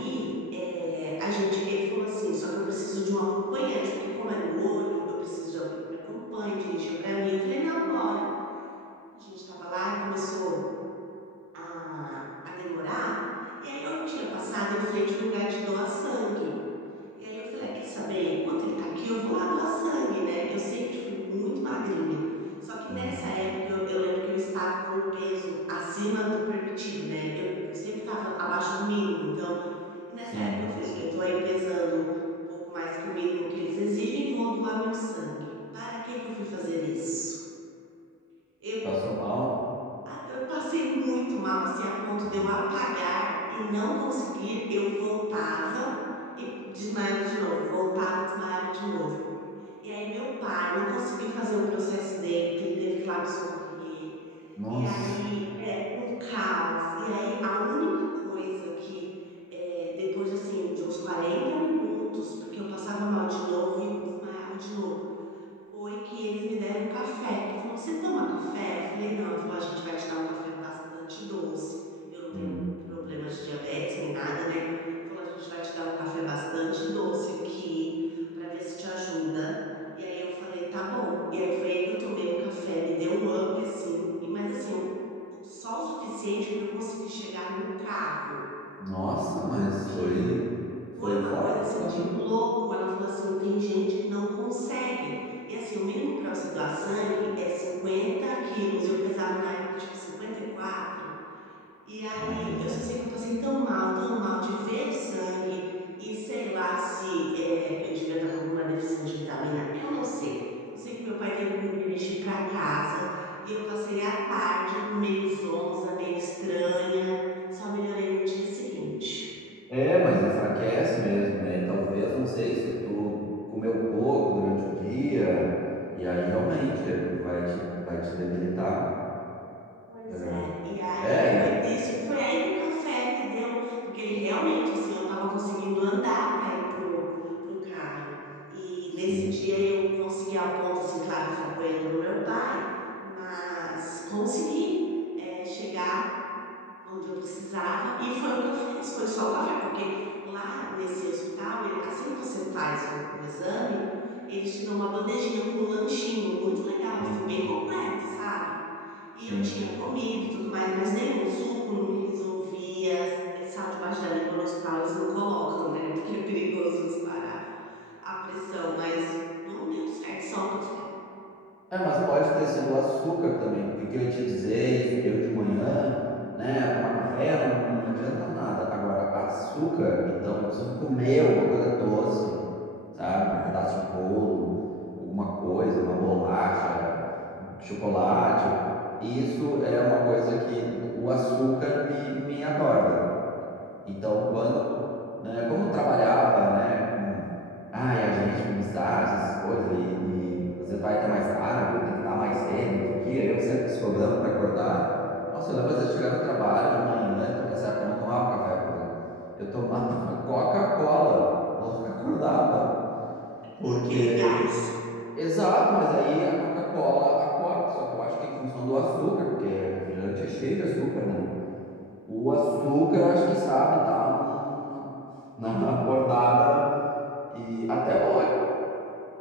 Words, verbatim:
aí, eh, a gente ele falou assim: "Só que eu preciso de um acompanhante", porque como é no olho, eu preciso de alguém que me acompanhe, dirigiu pra mim, eu falei: "Não, bora". A gente estava lá e começou a a demorar, e aí eu tinha passado em frente ao lugar de doar sangue. E aí eu falei: "Ah, quer saber? Enquanto ele tá aqui, eu vou lá doar sangue, né". Eu sempre fui muito magrinha, só que nessa Uhum. época eu eu lembro que eu estava com um peso acima do permitido, né, eu eu sempre estava abaixo do mínimo, então nessa época Sim, eu falei: "Eu sim. tô aí pesando um pouco mais que o mínimo que eles exigem, vou doar meu sangue". Para que que eu fui fazer isso? Eu Passou mal? ah, eu passei muito mal, assim, a ponto de eu Uhum. apagar e não conseguir, eu voltava e desmaiava de novo, voltava e desmaiava de novo. E aí meu pai não conseguiu fazer o processo dele, porque ele teve que ir lá me socorrer, e Nossa. aí é, um caos. E aí a única coisa que, eh, depois, assim, de uns quarenta minutos, porque eu passava mal de novo e desmaiava de novo, foi que eles me deram café, que falou: "Você toma café?" Eu falei: "Não". Ele falou: "A gente vai te dar um café bastante doce", eu não tenho Hum. problema de diabetes nem nada, né. Falou: "A gente vai te dar um café bastante doce aqui, pra ver se te ajuda". E aí eu falei: "Tá bom". E aí foi aí que eu tomei o café, me deu um up, assim, e mas assim, o só o suficiente pra eu conseguir chegar no carro. Nossa, mas Juro. foi Foi foi uma forte coisa, assim, de então. louco. Ela falou assim: "Tem gente que não consegue". E, assim, o mínimo pra você doar sangue é cinquenta quilos, eu pesava na época, tipo, cinquenta e quatro, e aí eu só Caramba. sei que eu passei tão mal, tão mal de ver o sangue e sei lá se, eh, eu devia estar com alguma deficiência de vitamina, eu não sei. Eu sei que meu pai teve que me dirigir pra casa e eu passei a tarde meio zonza, meio estranha, só melhorei no dia seguinte. É, mas enfraquece mesmo, né, e talvez, não sei se tu comeu pouco durante o dia, e aí realmente vai te vai te debilitar. Pois é, e aí É, e foi nisso foi aí que o café me deu porque ele realmente, assim, eu estava conseguindo andar para ir para o para o carro. E nesse sim. dia eu consegui ao ponto, assim, claro que foi apoiando no meu pai, mas consegui, eh, chegar onde eu precisava e foi o que eu fiz, foi só o café, porque lá nesse hospital, ele assim que você faz o o exame, eles te dão uma bandejinha com um lanchinho muito legal, Sim, assim, bem completo, sabe. E eu sim. tinha comido e tudo mais, mas nenhum suco não me resolvia, eh, sal debaixo da língua no hospital eles não colocam, né, porque é perigoso disparar a pressão, mas não deu certo, só o café. É, mas pode ter sido o açúcar também, porque o que eu ia te dizer é isso, eu de manhã, né, tomar café não não adianta nada, agora açúcar, então eu preciso comer alguma coisa doce, sabe, um pedaço de bolo, alguma coisa, uma bolacha, chocolate, isso é uma coisa que o açúcar me me acorda. Então quando, né, como eu trabalhava, né, com, ai, agente, publicidade, essas coisas, e e às vezes vai até mais tarde, ou tem que estar mais cedo, não sei o quê, aí eu sempre com esse problema para acordar. Nossa, eu lembro às vezes de chegar no trabalho de manhã, então nessa época eu não tomava café, por exemplo, eu tomava Coca-Cola, logo que acordava, Aquele porque gás. exato, mas aí a Coca-Cola acorda, só que eu acho que é em função do açúcar, porque refrigerante é cheio de açúcar, né. O açúcar eu acho que sabe dar uma uma uma acordada e até hoje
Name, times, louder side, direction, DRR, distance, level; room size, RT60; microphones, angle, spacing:
voice 1, 0.0-8.3 9.1-10.6 11.5-13.2 13.6-16.6 17.2-22.2 22.6-29.7 30.1-32.0 32.5-37.4 38.6-38.9 40.1-46.0 46.4-49.4 49.8-54.1 54.7-59.1 59.5-65.0 65.7-71.7 72.1-72.6 72.9-74.7 75.1-78.0 78.3-79.6 79.9-84.8 85.4-88.4 89.9-90.2 91.0-95.1 95.5-101.1 101.9-105.7 106.0-117.2 117.5-119.3 129.9-137.0 137.4-138.2 138.5-142.6 143.0-144.8 145.1-146.1 146.9-153.8 154.3-158.6 159.1-167.5 168.0-170.9 183.2-183.5 205.8-205.9 213.6-214.6, equal, 60° right, -5 dB, 0.5 m, -30 dB
voice 2, 38.8-39.5 42.2-42.3 54.6-55.2 72.3-72.6 88.8-90.4 91.0-92.0 102.2-102.8 119.7-123.2 123.5-125.4 125.9-128.9 130.1-130.7 131.0-131.5 139.1-139.3 157.0-157.2 159.3-159.5 171.7-176.0 176.4-182.4 183.0-184.5 185.0-187.0 187.4-188.6 189.0-193.0 193.8-194.8 195.2-197.2 197.7-204.9 205.3-208.9 209.4-211.3 211.6-212.7 213.6-214.3 215.2-221.3 222.1-224.9 225.4-226.7 227.3-228.2, equal, 5° left, -10 dB, 0.4 m, -26 dB
sound 1, 199.7-211.4, left 2 dB, 25° right, 1.1 m, -36 dB
2.2 x 2.1 x 2.9 m, 2.7 s
head